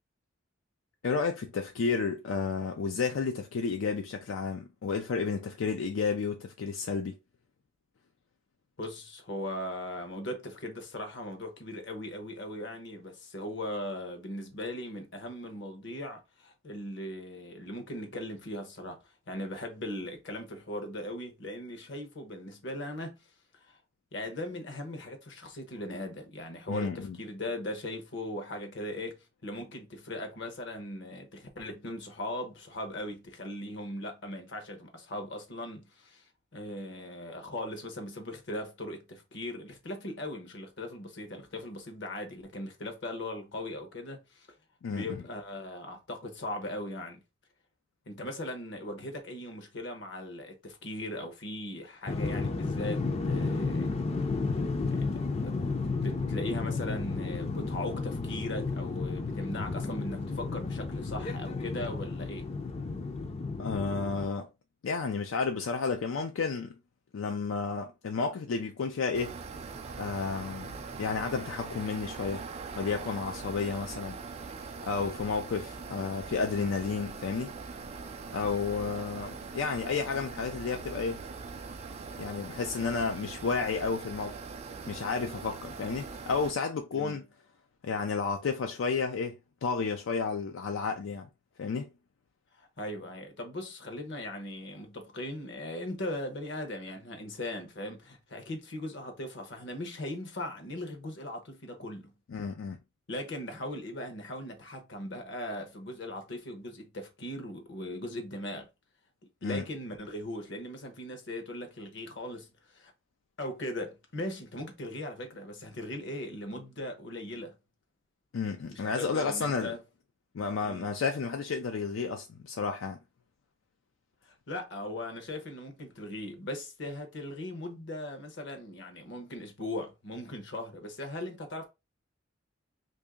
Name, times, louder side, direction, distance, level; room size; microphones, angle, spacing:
voice 1, 1.0-7.2 26.7-27.2 44.8-45.1 63.6-64.5 64.8-66.7 67.1-69.3 70.0-70.7 71.0-72.4 72.8-74.2 74.8-77.5 78.3-81.2 82.2-84.4 84.9-87.2 87.8-91.3 91.6-91.9 102.3-102.8 109.4-109.6 118.3-119.7 120.3-123.0, left 5 dB, 90° left, 0.4 m, -31 dB
voice 2, 8.8-19.0 19.3-23.2 23.6-23.8 24.1-36.3 36.5-44.5 44.9-47.2 48.1-53.9 54.9-55.0 55.4-62.5 86.9-87.2 92.6-102.1 103.1-108.7 109.4-112.9 113.4-117.5 118.7-119.8 120.6-120.9 124.2-131.6, left 1 dB, 65° left, 0.9 m, -39 dB
sound 1, 52.1-64.3, left 3 dB, 30° left, 0.4 m, -32 dB
sound 2, 69.1-86.5, right 4 dB, 30° right, 0.4 m, -42 dB
2.8 x 2.7 x 3.5 m
head